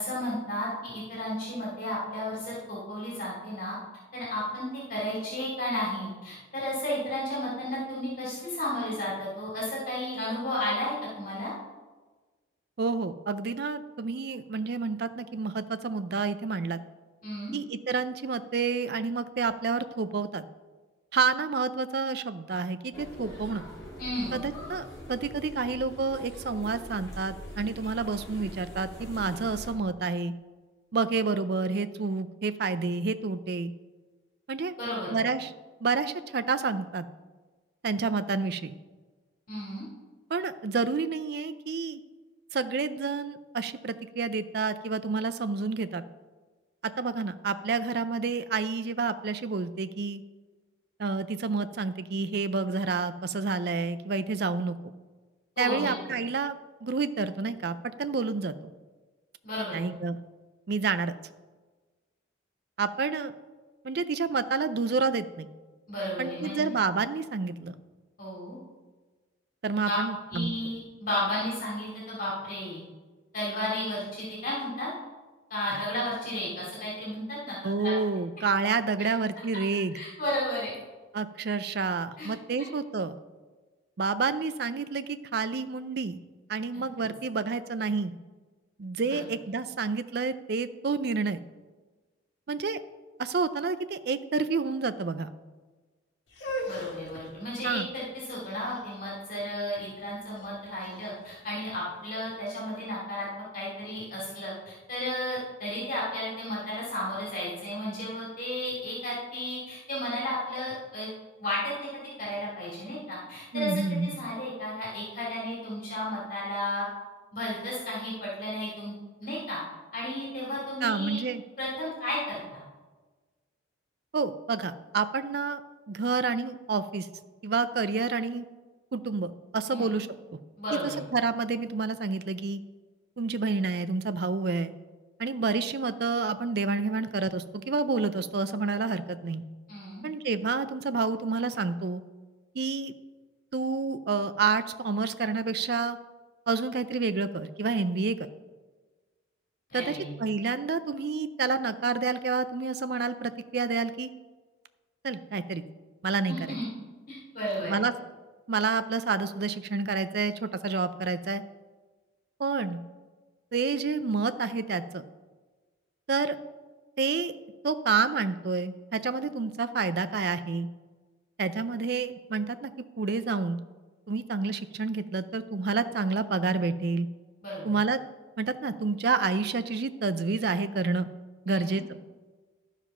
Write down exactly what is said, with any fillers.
असं म्हणतात, की इतरांची मते आपल्यावर जर थोपवली जाते ना, तर आपण ते करायचे का नाही? तर असं इतरांच्या मतांना तुम्ही कसे सामोरे जातात ओ? असं काही अनुभव आलाय का तुम्हाला? हो, हो. अगदी ना तुम्ही म्हणजे म्हणतात ना, की महत्त्वाचा मुद्दा इथे मांडलात, हं. की इतरांची मते आणि मग ते आपल्यावर थोपवतात. हा ना महत्त्वाचा शब्द आहे, की ते थोपवणं. हं. कदाचित ना कधी-कधी काही लोकं एक संवाद साधतात आणि तुम्हाला बसवून विचारतात, की माझं असं मत आहे. मग हे बरोबर, हे चूक, हे फायदे, हे तोटे. म्हणजे बरोबर. बऱ्याच बऱ्याचशा छटा सांगतात त्यांच्या मतांविषयी. हं. पण जरुरी नाहीये, की सगळेच जण अशी प्रतिक्रिया देतात किंवा तुम्हाला समजून घेतात. आता बघा ना, आपल्या घरामध्ये आई जेव्हा आपल्याशी बोलते, की अ, तिचं मत सांगते, की "हे बघ जरा कसं झालंय" किंवा "इथे जाऊ नको." हो, त्यावेळी हो. आपण आईला गृहीत धरतो नाही का, पटकन बोलून जातो. बरोबर. "नाही गं, मी जाणारच." आपण अ, म्हणजे तिच्या मताला दुजोरा देत नाही. पण बरोबर आहे. तेच जर म्हणजे बाबांनी सांगितलं, हो. तर मग आपण थांबतो. बाकी बाबांनी सांगितलं तर बापरे! तलवारीवरची ती काय म्हणतात? का दगडावरची रेघ असं काहीतरी म्हणतात ना तसं हो, असते. काळ्या दगडावरची रेघ बरोबर आहे. अक्षरशः. मग तेच होतं. बाबांनी सांगितलं की खाली मुंडी आणि मग नक्कीच. वरती बघायचं नाही. जे बरोबर. एकदा सांगितलंय ते तो निर्णय. म्हणजे असं होतं ना, की ते एकतर्फी होऊन जातं बघा. बरोबर आहे, बरोबर. म्हणजे हां. एकतर्फीच होतं ना ते मत जर अ, इतरांचं मत राहिलं आणि आपलं त्याच्यामध्ये नकारात्मक काहीतरी असलं, तर अ, तरी ते आपल्याला त्या मताला सामोरं जायचंय म्हणजे मग ते एकार्थी ते मनाला आपलं अ, वाटत नाही का ते करायला पाहिजे, नाही का? तर हं, असं हं, कधी हं. झालंय का, का एखाद्याने तुमच्या मताला भलतंच काही पटलं नाही तुम नाही का? आणि तेव्हा हां, तुम्ही म्हणजे प्रथम काय करता? हो, बघा आपण ना घर आणि ऑफिस किंवा करिअर आणि कुटुंब असं बोलू हं, शकतो, की बरोबर आहे. जसं घरामध्ये मी तुम्हाला सांगितलं, की तुमची बहीण आहे, तुमचा भाऊ आहे आणि बरीचशी मतं आपण देवाण करत असतो किंवा बोलत असतो असं म्हणायला हरकत नाही. हं, पण जेव्हा तुमचा भाऊ तुम्हाला सांगतो, की "तू अ, आर्ट्स, कॉमर्स करण्यापेक्षा अजून काहीतरी वेगळं कर किंवा एम-बी-ए कर." कदाचित अरे! पहिल्यांदा तुम्ही त्याला नकार द्याल किंवा तुम्ही असं म्हणाल, प्रतिक्रिया द्याल, की "चल काहीतरीच, मला नाही करायचं. बरोबर आहे. मला मला आपलं साधं-सुधं शिक्षण करायचंय, छोटासा जॉब करायचा आहे." पण ते जे मत आहे त्याचं, तर ते तो का मांडतोय? ह्याच्यामध्ये तुमचा फायदा काय आहे? त्याच्यामध्ये म्हणतात ना, की पुढे जाऊन तुम्ही चांगलं शिक्षण घेतलं, तर तुम्हाला चांगला पगार भेटेल. बरोबर. तुम्हाला म्हणतात ना, तुमच्या आयुष्याची जी तजवीज आहे करणं हं, गरजेचं.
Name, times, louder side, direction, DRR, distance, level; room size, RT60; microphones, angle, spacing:
voice 1, 0.0-3.8 4.1-11.5 17.2-17.5 24.0-24.4 34.8-35.2 39.5-39.8 55.6-55.9 59.4-59.9 65.9-66.6 68.2-68.6 69.8-70.0 70.3-72.8 73.3-74.9 75.5-77.5 77.8-77.9 79.9-80.8 82.2-82.3 89.1-89.2 96.6-103.3 103.5-111.1 111.4-111.9 112.2-113.7 114.0-116.9 117.3-118.9 119.2-119.6 119.9-121.2 121.6-122.4 129.7-130.0 130.6-131.0 139.7-140.0 149.7-150.2 156.3-156.7 157.1-157.8 177.4-177.7 181.5-181.8, left 1 dB, 45° left, -5 dB, 2.7 m, -33 dB
voice 2, 12.8-16.8 17.5-20.4 21.1-23.6 24.3-30.3 30.9-33.7 34.5-34.8 35.1-35.5 35.8-37.1 37.8-38.7 40.3-42.0 42.5-46.0 46.8-50.2 51.0-54.8 55.6-56.6 56.8-58.7 59.7-60.2 60.7-61.1 62.8-63.3 63.8-65.5 66.2-67.8 69.6-70.5 77.6-80.0 81.1-83.2 84.0-86.2 86.5-88.2 88.8-91.4 92.5-92.8 93.2-95.3 97.6-97.9 113.5-114.2 120.8-121.4 124.1-125.6 125.9-127.1 127.4-128.4 128.9-130.1 130.7-132.6 133.2-134.7 135.2-139.4 140.0-142.0 142.5-142.9 143.5-146.0 146.5-148.3 149.7-154.1 155.0-155.6 156.0-156.6 157.7-157.9 158.5-161.4 162.4-162.8 163.5-165.1 166.1-166.4 167.0-167.3 167.6-170.7 171.4-172.7 173.0-173.6 174.1-177.1 177.6-178.0 178.4-181.1 181.5-182.0, right 4 dB, 55° right, 13 dB, 0.5 m, -29 dB
sound 1, 22.9-29.7, equal, 15° left, 2.3 m, -43 dB
sound 2, 96.3-102.2, equal, 65° left, 1.9 m, -40 dB
12.5 x 4.9 x 5.5 m, 1.3 s
head